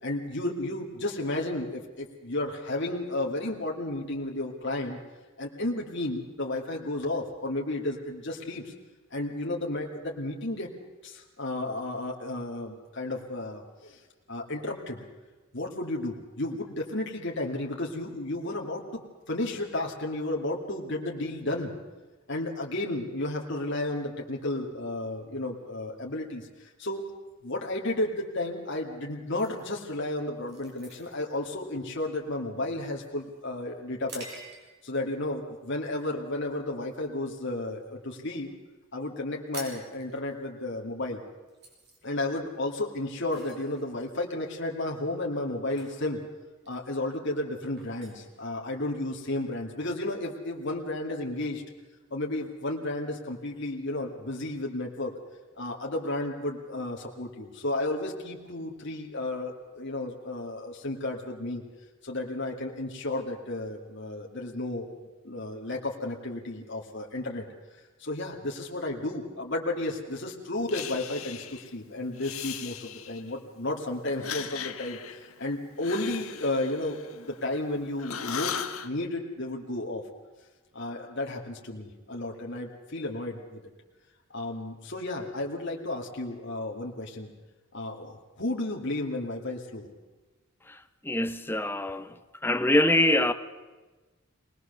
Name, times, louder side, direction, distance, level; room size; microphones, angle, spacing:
voice 1, 0.0-5.0 5.4-8.7 9.1-10.7 11.0-14.0 14.3-15.0 15.5-21.7 22.3-27.0 27.4-34.3 34.8-38.5 38.9-41.2 42.0-46.2 46.7-51.6 52.1-55.1 55.6-61.6 62.0-64.9 65.2-67.5 68.0-78.6 78.8-80.0 80.7-83.7 84.3-87.3 87.7-89.9, left 2 dB, 60° left, 2.3 m, -33 dB
sound 1, 29.4-35.0 35.5-35.7 36.2-36.6 36.9-38.1 38.3-38.4 38.6-38.8 39.1-49.1, right 2 dB, 55° right, 4.7 m, -49 dB
Breathing, 70.7-71.7 72.1-73.4 74.1-77.7 78.0-78.9, left 8 dB, 85° left, 1.2 m, -38 dB
voice 2, 90.7-92.2 92.4-93.3, left 1 dB, 10° left, 0.8 m, -24 dB
23.0 x 19.0 x 6.8 m
head